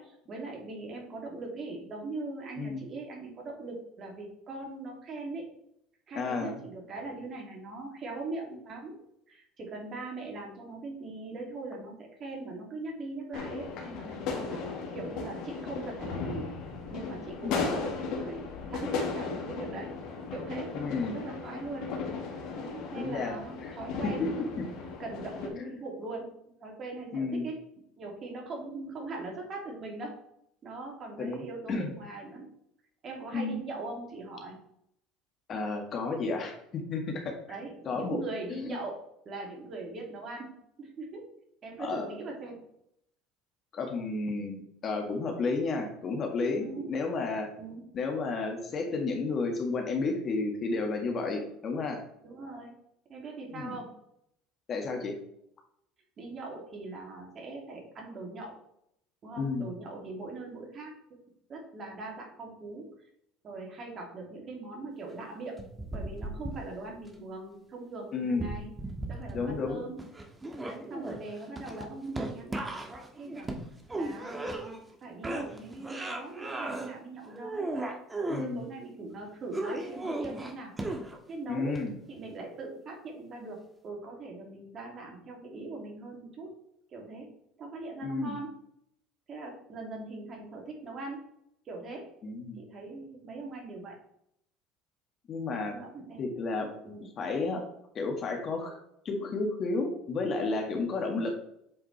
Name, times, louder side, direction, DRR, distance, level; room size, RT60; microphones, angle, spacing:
voice 1, 0.0-5.5 6.1-16.5 16.9-19.9 20.3-20.7 21.1-22.0 22.5-24.6 25.0-26.3 26.6-27.6 28.0-30.2 30.6-32.5 33.0-34.6 37.5-39.0 39.2-40.5 40.8-41.3 41.6-42.6 46.6-46.9 47.6-47.8 52.2-52.7 53.1-53.9 56.2-58.6 59.2-60.9 61.5-62.9 63.4-65.6 65.9-68.7 69.1-70.0 70.6-73.5 73.9-78.0 78.3-80.7 81.3-81.8 82.1-86.5 86.9-87.3 87.6-88.5 89.3-91.2 91.6-92.1 92.6-94.0 95.5-96.2 96.8-97.1 101.0-101.2, right 3 dB, 45° right, 0 dB, 2.7 m, -41 dB
voice 2, 2.6-2.9 6.2-6.6 17.4-17.7 20.7-21.2 23.0-23.4 23.6-23.8 24.2-24.3 24.6-24.7 25.5-25.7 27.1-27.5 31.2-31.9 33.3-33.6 35.5-37.4 37.9-38.2 38.5-38.8 41.8-42.1 43.7-47.5 47.9-52.0 53.5-53.8 54.7-55.2 59.4-59.7 68.1-68.5 69.3-69.8 78.3-78.6 81.5-82.0 88.0-88.4 92.2-92.6 95.3-95.8 96.2-96.7 97.2-97.6 97.9-98.8 99.1-101.3, left 3 dB, 45° left, 3 dB, 1.8 m, -32 dB
sound 1, 13.3-25.5, left 5 dB, 65° left, 1.8 m, -36 dB
Fight - fighting men, 65.6-67.1 68.3-69.7 70.0-74.9 75.2-76.9 77.3-78.5 79.5-81.3 81.8-81.9, right 2 dB, 20° right, 1.4 m, -36 dB
8.5 x 5.1 x 3.3 m, 0.74 s
hypercardioid pair, 85°, 0 cm